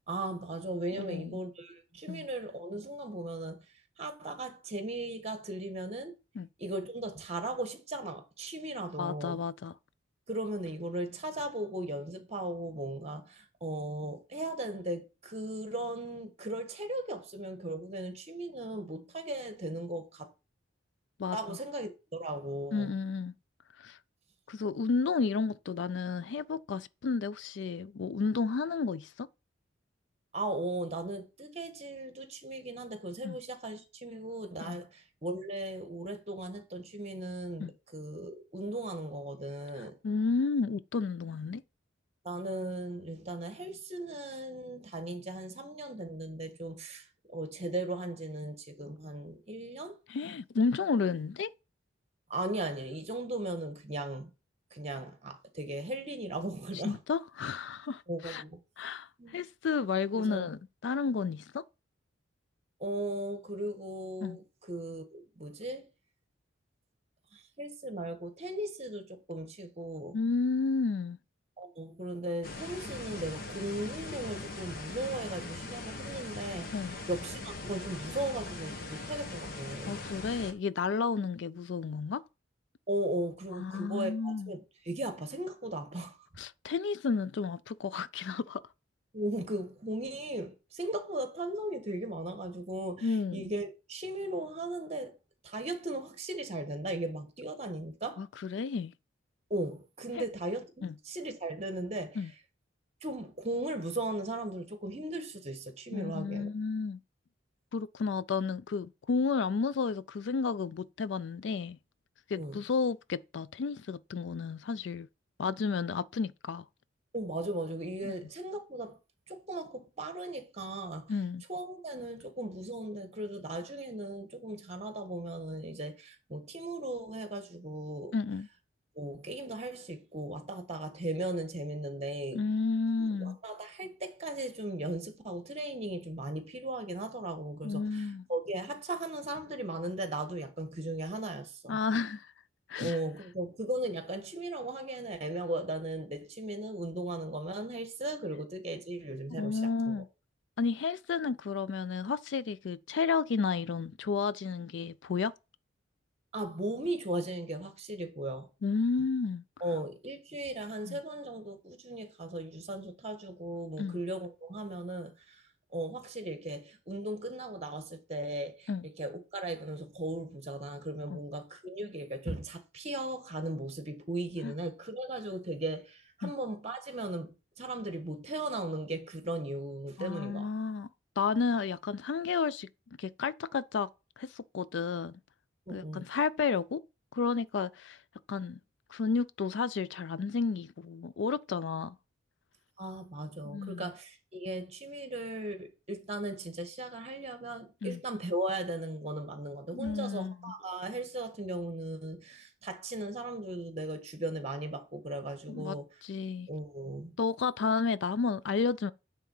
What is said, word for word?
아, 맞아. 왜냐면 음, 이거를 음, 취미를 어느 순간 보면은 하다가 재미가 들리면은 음. 이걸 좀 더 잘하고 싶잖아. 맞아, 취미라도. 맞아. 그러면은 이거를 찾아보고 연습하고 뭔가 어 해야 되는데 그런 그럴 체력이 없으면 결국에는 취미는 못 하게 되는 것 같다고 맞아. 생각이 음, 음, 들더라고. 음. 그래서 운동 이런 것도 나는 해볼까 싶은데 혹시 뭐 운동하는 거 있어? 아, 어, 나는 뜨개질도 취미긴 한데, 그건 새로 응, 시작한 취미고, 응, 나 원래 오랫동안 했던 취미는 응. 그 운동하는 거거든. 음, 어떤 운동 하는데? 나는 일단은 헬스는 다닌 지 한 삼 년 됐는데, 좀, 어, 제대로 한 지는 지금 한 일 년? 엄청 오래됐는데? 아니, 아니야. 이 정도면은 그냥, 그냥, 아, 되게 헬린이라고 그냥. 진짜? 어, 헬스 그래서 말고는 다른 건 있어? 어, 응. 그리고 그, 뭐지? 헬스 말고 테니스도 조금 치고, 음, 어, 그런데 테니스는 내가 공 운동을 조금 무서워해가지고 시작을 했는데, 어. 역시나 그건 좀 무서워가지고 아, 못하겠더라고. 그래? 이게 날라오는 게 무서운 건가? 어, 어, 그리고 그거에 아, 빠지면 되게 아파. 생각보다 아파. 테니스는 좀 아플 것 같긴 하다. 어, 그 공이 생각보다 탄성이 되게 많아가지고, 응. 이게 취미로 하는데, 다이어트는 확실히 잘 된다. 이게 막 아, 뛰어다니니까. 그래? 어, 근데 해? 다이어트는 응, 확실히 잘 되는데, 응. 좀 공을 무서워하는 사람들은 조금 힘들 수도 있어, 취미로 하기에는. 음, 그렇구나. 나는 그 공을 안 무서워해서 그 생각은 못 해봤는데, 그게 응. 무섭겠다. 테니스 같은 거는 사실 맞으면 아프니까. 어, 맞아, 맞아. 이게 응, 생각보다 조그맣고 빠르니까 응, 처음에는 조금 무서운데 그래도 나중에는 조금 잘하다 보면은 이제 뭐 팀으로 해가지고 응, 뭐 게임도 할 수 있고 왔다 갔다가 되면은 응. 재밌는데 음, 왔다 갔다 할 때까지 좀 연습하고 트레이닝이 좀 많이 필요하긴 하더라고. 그래서 음. 거기에 하차하는 사람들이 많은데 나도 약간 그 중에 하나였어. 아, 어, 그래서 그거는 약간 취미라고 하기에는 애매하고 나는 내 취미는 운동하는 거면 헬스 그리고 뜨개질 요즘 새로 시작한 어. 거. 아니, 헬스는 그러면은 확실히 그 체력이나 이런 좋아지는 게 보여? 아, 몸이 좋아지는 게 확실히 보여. 음, 어, 일주일에 한 세 응, 번 정도 꾸준히 가서 유산소 타주고 뭐 응, 근력 운동 하면은 어, 확실히 이렇게 운동 끝나고 나왔을 때 응. 이렇게 옷 갈아입으면서 거울 보잖아. 그러면 어, 뭔가 근육이 이렇게 좀 잡히어 가는 모습이 보이기는 해. 그래가지고 되게 응. 한 번 빠지면은 사람들이 못 태어나오는 게 그런 이유 때문인 것 같아. 아, 나는 약간 삼 개월씩 이렇게 깔짝깔짝 했었거든. 그 약간 응, 살 빼려고? 그러니까 약간 근육도 사실 잘 안 생기고 어렵잖아. 아, 맞아. 음, 그러니까 이게 취미를 일단은 진짜 시작을 하려면 음, 일단 배워야 되는 거는 맞는 것 같아. 혼자서 음, 하다가 헬스 같은 경우는 다치는 사람들도 내가 주변에 많이 봤고 그래가지고 맞지. 어, 너가 다음에 나 한번 알려주면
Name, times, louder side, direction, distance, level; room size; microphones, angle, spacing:
voice 1, 0.1-3.6 4.0-6.1 6.6-9.4 10.3-20.3 21.3-22.9 30.3-40.0 42.2-50.0 52.3-54.3 54.7-57.0 58.1-58.6 59.2-59.4 60.1-60.5 62.8-65.9 67.3-70.2 71.6-76.7 77.1-80.0 82.9-86.2 89.1-95.2 95.4-98.2 99.5-102.2 103.0-106.5 112.3-112.6 117.1-119.0 119.3-121.1 121.5-128.1 128.9-132.4 133.0-141.8 142.8-149.6 149.9-150.0 156.3-158.5 159.6-165.4 165.7-180.5 185.7-186.0 192.8-205.9 206.5-207.1, right 1 dB, 35° right, 1.4 m, -37 dB
voice 2, 1.0-1.4 2.1-2.3 6.4-6.5 9.0-9.7 21.2-21.6 22.7-23.3 23.8-24.0 24.5-29.3 33.2-33.4 34.6-34.8 37.6-37.7 40.0-41.6 50.1-51.5 56.8-58.4 58.8-61.6 64.2-64.4 70.1-71.2 76.7-77.0 79.8-82.2 83.6-84.5 86.4-88.6 93.0-93.5 98.2-98.9 100.2-100.3 100.8-100.9 102.2-102.3 105.9-107.0 107.7-111.8 112.3-115.1 115.4-116.6 118.0-118.1 121.1-121.4 128.1-128.5 132.3-133.4 137.6-138.2 141.7-142.3 142.7-143.0 149.3-150.1 150.6-155.3 158.6-159.4 160.9-161.0 163.8-164.0 168.7-168.8 171.1-171.2 174.4-174.5 176.2-176.3 180.0-180.9 181.2-182.7 183.0-183.9 184.2-185.1 185.7-186.8 187.1-188.0 188.3-188.6 188.9-192.0 193.4-193.9 197.8-198.0 199.7-200.5 205.5-205.8 206.0-206.5 207.2-208.9, left 5 dB, 65° left, 0.4 m, -32 dB
sound 1, 72.4-80.5, left 2 dB, 50° left, 1.2 m, -41 dB
9.2 x 3.8 x 5.5 m
head